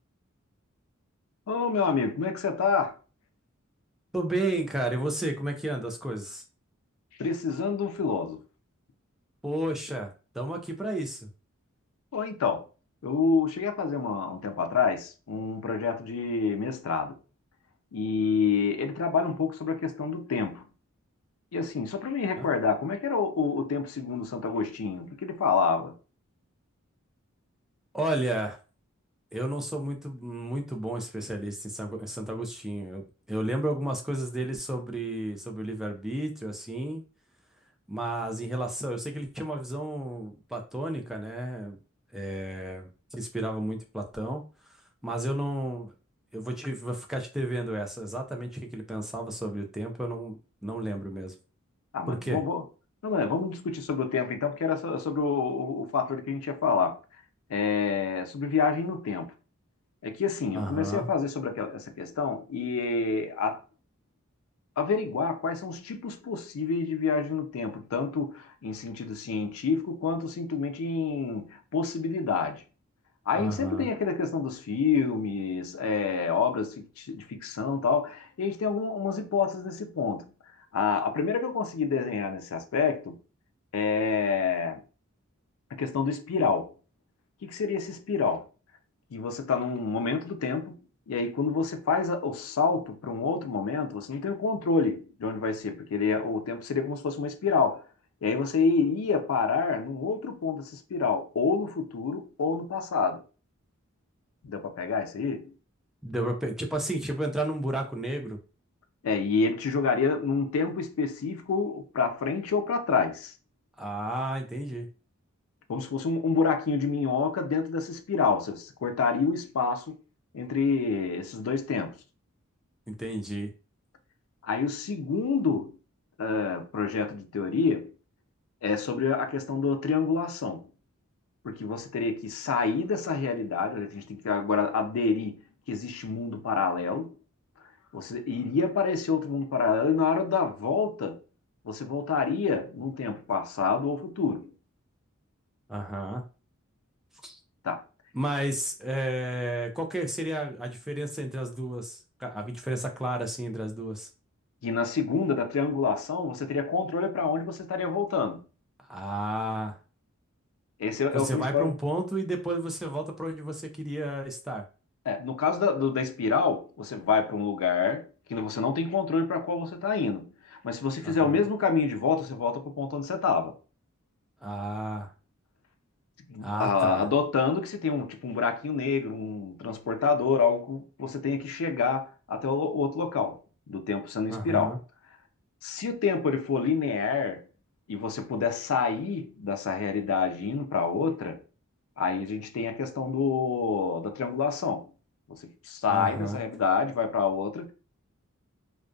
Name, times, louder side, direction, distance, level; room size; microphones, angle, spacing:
voice 1, 1.5-2.9 7.2-8.4 12.1-12.7 13.0-17.2 17.9-20.6 21.5-25.9 51.9-52.6 53.0-57.0 57.5-59.3 60.0-63.6 64.8-72.6 73.3-80.3 80.7-83.2 83.7-84.8 85.7-86.7 87.4-88.4 89.1-97.8 98.2-103.2 104.4-105.5 109.0-113.3 115.7-120.0 120.3-122.0 124.4-125.7 126.2-127.9 128.6-130.7 131.4-135.4 135.7-137.1 137.9-141.2 141.6-144.5 147.6-147.8 154.6-158.4 160.8-161.7 165.1-173.5 176.3-183.4 183.7-184.7 185.6-187.5 187.9-191.4 192.0-194.9 195.3-197.7, left 5 dB, 80° left, 0.4 m, -28 dB
voice 2, 4.1-6.4 9.4-11.3 22.4-22.5 27.9-28.6 29.3-33.0 33.3-37.0 37.9-41.8 42.1-44.4 45.0-45.9 46.3-51.3 52.1-52.4 60.5-61.1 73.4-73.9 106.0-108.4 113.8-114.9 122.9-123.5 145.7-146.2 147.2-147.4 148.1-154.1 158.9-159.8 161.1-164.6 171.0-171.4 174.4-175.1 176.4-177.0 184.3-184.8 195.9-196.4, right 1 dB, ahead, 0.3 m, -32 dB
2.3 x 2.2 x 2.5 m
head